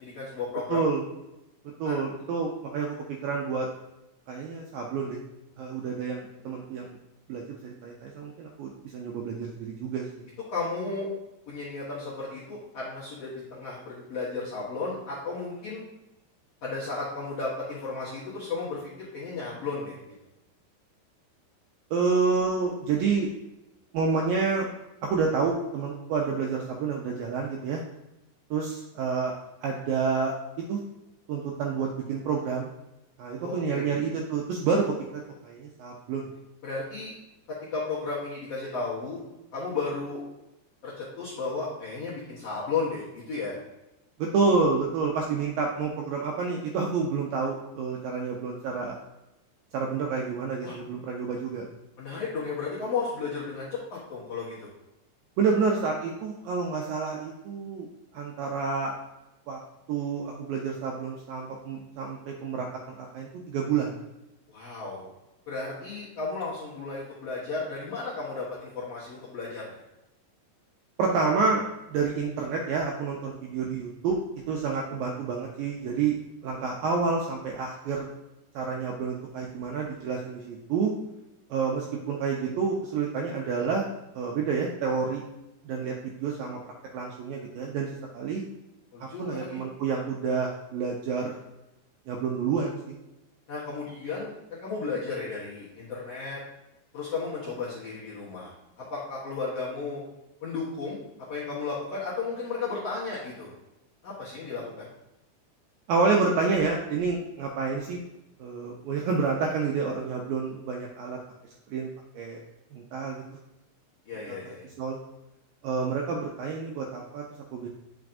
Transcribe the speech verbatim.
Jadikan sebuah program. Betul, betul. Nah Itu makanya aku kepikiran buat kayaknya sablon deh, eee, udah ada yang temen yang belajar bisa ditanya-tanya sama mungkin aku bisa nyoba belajar sendiri juga sih. Itu kamu punya niatan seperti itu karena sudah di tengah ber belajar sablon atau mungkin pada saat kamu dapat informasi itu terus kamu berpikir kayaknya nyablon deh gitu? Eee, jadi momennya aku udah tahu temenku ada belajar sablon yang udah jalan gitu ya, terus, eee, ada itu tuntutan buat bikin program. Nah itu aku Oke. nyari-nyari ide tuh, terus baru kepikiran, "Oh kayaknya sablon deh." Berarti ketika program ini dikasih tahu, kamu baru tercetus bahwa kayaknya bikin sablon deh, gitu ya? Betul betul, pas diminta mau program apa nih, itu aku belum tahu, eee, cara nyablon secara secara bener kayak gimana gitu, Wah, belum pernah nyoba juga. menarik dong ya, berarti kamu harus belajar dengan cepat dong kalau gitu? Bener bener, saat itu kalau nggak salah itu antara waktu aku belajar sablon sampai pem sampai pemberangkatan KKN itu tiga bulan. Wow, berarti kamu langsung mulai untuk belajar, dari mana kamu dapat informasi untuk belajarnya? Pertama dari internet ya, aku nonton video di YouTube, itu sangat membantu banget sih. Jadi langkah awal sampai akhir cara nyablon itu kayak gimana dijelasin di situ, eee, meskipun kayak gitu kesulitannya adalah, eee, beda ya teori dan lihat video sama praktek langsungnya gitu ya, dan sesekali Betul aku juga nanya sih. temenku yang udah belajar nyablon duluan sih. Nah kemudian, kan kamu belajar ya dari internet, terus kamu mencoba sendiri di rumah. Apakah keluargamu mendukung apa yang kamu lakukan atau mungkin mereka bertanya gitu, "Apa sih yang dilakukan?" Awalnya bertanya ya, "Ini ngapain sih?" Eee, pokoknya kan berantakan gitu ya orang nyablon banyak alat, pakai sprint, pakai tinta gitu, Iya iya pakai iya iya. pisol. Eee, mereka bertanya, "Ini buat apa?" Terus aku bi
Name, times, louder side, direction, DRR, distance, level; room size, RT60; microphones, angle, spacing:
voice 1, 0.0-0.9 1.8-2.0 10.5-11.1 11.5-15.8 16.6-20.0 33.4-34.0 36.6-37.1 37.7-39.2 39.5-40.2 40.8-43.6 50.6-50.7 52.0-54.7 64.5-65.1 65.5-69.8 88.9-89.6 93.5-96.4 96.9-98.5 98.8-100.0 100.4-101.0 101.3-103.5 104.0-104.9 114.1-114.7, left 4 dB, 60° left, -9 dB, 1.7 m, -34 dB
voice 2, 0.7-1.0 1.8-3.0 3.2-3.7 4.3-5.2 5.6-7.0 7.3-10.2 21.9-23.3 23.9-24.7 25.0-27.8 28.5-29.3 29.6-30.3 30.7-30.8 31.3-32.7 33.2-34.9 35.1-36.3 44.2-49.0 49.7-51.7 55.4-57.9 58.1-58.9 59.5-59.6 59.9-64.0 71.0-74.2 74.5-76.2 76.4-78.1 78.6-80.9 81.5-83.8 84.2-85.2 85.7-86.6 86.9-88.4 89.0-91.4 92.1-93.0 105.9-108.0 108.4-111.2 111.7-111.9 112.2-112.4 112.7-113.2 114.3-114.4 114.8-115.0 115.6-117.2 117.5-117.7, right 5 dB, 80° right, -1 dB, 2.1 m, -29 dB
9.3 x 5.8 x 2.6 m, 0.94 s
omnidirectional pair, 4.8 m